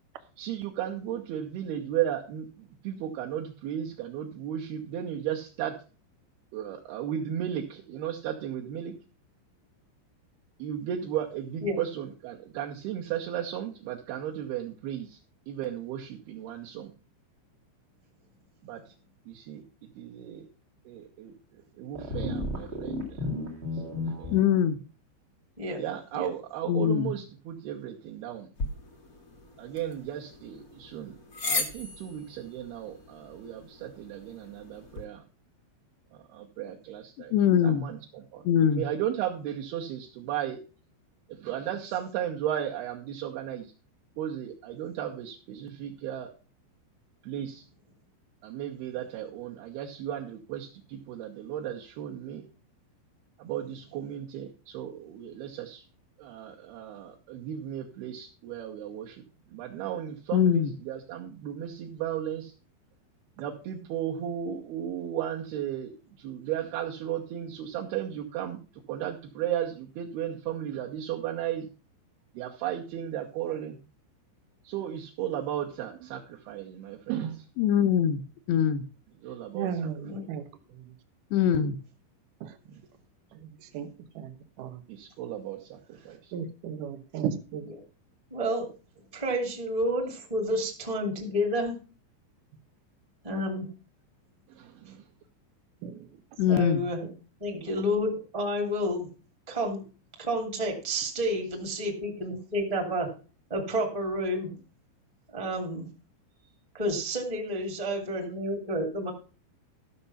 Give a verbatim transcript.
See, you can go to a village where mm, people cannot praise, cannot worship. Then you just start uh, uh, with milk. You know, starting with milk, you get where a big Yes. person can, can sing secular songs but cannot even praise, even worship in one song. But you see, it is a, a, a, a warfare, my friend. It's a warfare. Mm. Yes. Yeah, Yes. I'll, I'll Mm. almost put everything down. Again, just uh, soon. I think two weeks again now, uh, we have started again another prayer uh, prayer class like Mm. someone's compound. I mean, Mm. I don't have the resources to buy, a- and that's sometimes why I am disorganized because I don't have a specific uh, place uh, maybe that I own. I just go and request to people that the Lord has shown me about this community. So we, let's just uh, uh, give me a place where we are worship. But now in families, Mm. there's some domestic violence. There are people who, who want uh, to their cultural things. So sometimes you come to conduct prayers, you get when families are disorganized, they are fighting, they are quarreling. So it's all about uh, sacrifice, my friends. Mm. Mm. It's all about Yeah, sacrifice. okay. Mm. Thank you, Father God. It's all about sacrifice. Praise the Lord. Thank you, dear. Well, praise you, Lord, for this time together. Um, so Mm. uh, thank you, Lord. I will con- contact Steve and see if he can set up a, a proper room. Um, because Cindy Lou's over in America at the moment.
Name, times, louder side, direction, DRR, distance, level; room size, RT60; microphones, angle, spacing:
voice 1, 0.4-5.8 6.5-8.9 10.6-15.2 15.5-16.9 18.6-18.8 19.3-19.6 20.0-20.5 20.9-23.2 23.7-24.3 25.8-28.5 29.6-35.2 36.1-38.4 38.7-40.6 41.3-43.7 44.2-46.3 47.2-47.6 48.4-52.5 53.4-55.8 56.2-59.2 59.5-62.5 63.4-68.6 68.9-71.7 72.3-73.8 74.6-77.5 79.2-79.9 82.7-82.8 84.9-86.3 94.5-95.0, right 10 dB, 70° right, -1 dB, 2.8 m, -35 dB
sound 1, 21.9-24.4, left 1 dB, 55° right, 0.7 m, -33 dB
voice 2, 24.3-24.8 26.7-27.1 37.3-37.9 38.4-38.8 60.3-60.7 77.6-78.2 78.5-78.8 81.3-81.8 96.4-96.8, left 8 dB, 75° left, 9 dB, 2.7 m, -23 dB
sound 2, 28.6-35.0, left 3 dB, 55° left, 0.9 m, -38 dB
voice 3, 79.5-80.4 82.4-82.5 83.7-84.8 86.3-87.7 95.8-96.1, right 8 dB, 85° right, 8 dB, 1.8 m, -34 dB
voice 4, 88.3-88.6 89.1-91.7 93.2-93.7 96.5-97.1 97.4-99.0 99.5-99.9 100.2-103.1 103.5-104.6 105.3-105.9 106.7-109.1, equal, 15° right, 2 dB, 1.1 m, -30 dB
13.0 x 6.9 x 5.6 m, 0.35 s
omnidirectional pair, 5.4 m